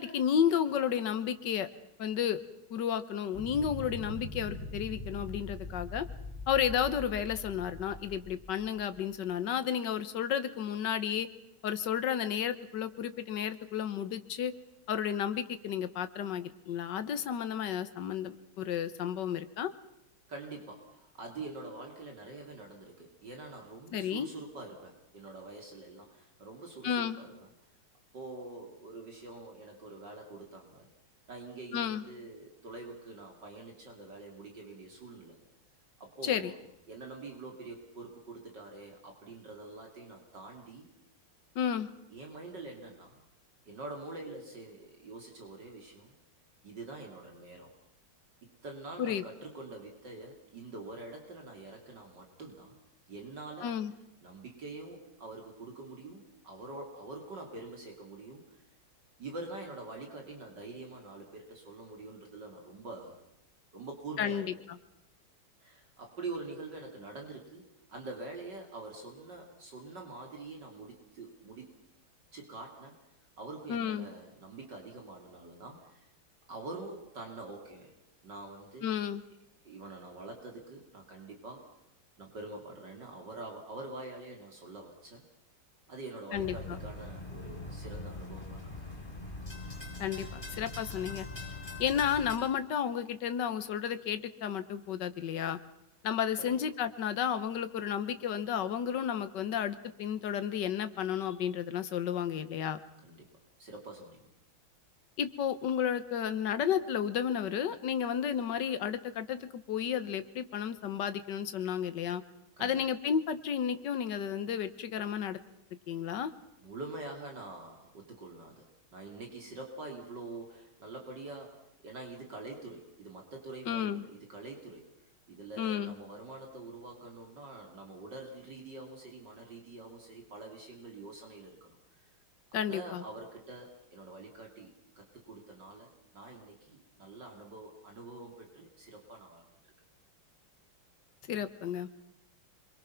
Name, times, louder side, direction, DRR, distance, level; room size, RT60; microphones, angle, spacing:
voice 1, 0.0-1.7 2.0-2.4 2.7-6.1 6.5-11.3 11.6-14.5 14.9-19.7 23.9-24.3 26.8-27.2 31.7-32.0 36.2-36.5 41.5-41.9 49.0-49.2 53.6-53.9 64.2-64.5 73.7-74.1 78.8-79.2 86.3-86.8 90.0-91.3 91.8-95.6 96.0-102.8 105.2-112.2 112.6-115.4 115.9-116.3 123.6-124.0 125.6-125.9 132.5-133.0 141.3-141.9, left 8 dB, 60° left, 11 dB, 1.7 m, -32 dB
sound 1, 3.3-9.1, left 2 dB, 5° left, 6.2 m, -42 dB
voice 2, 20.3-27.5 28.1-30.9 31.3-35.4 36.0-36.6 36.9-40.9 42.1-43.2 43.7-46.1 46.6-47.7 48.4-52.7 53.1-53.7 54.2-58.6 59.2-63.2 63.7-64.5 65.6-71.7 72.3-72.9 73.4-76.1 76.5-77.9 78.2-78.9 79.6-81.6 82.2-85.2 85.9-89.0 96.4-96.6 103.0-104.3 112.6-112.8 116.6-118.7 118.9-124.9 125.3-131.8 132.0-132.1 132.5-139.7, right 2 dB, 55° right, 2 dB, 3.4 m, -45 dB
sound 2, 86.3-92.4, left 2 dB, 25° left, 6.4 m, -42 dB
27.5 x 23.0 x 5.9 m, 0.86 s
omnidirectional pair, 2.2 m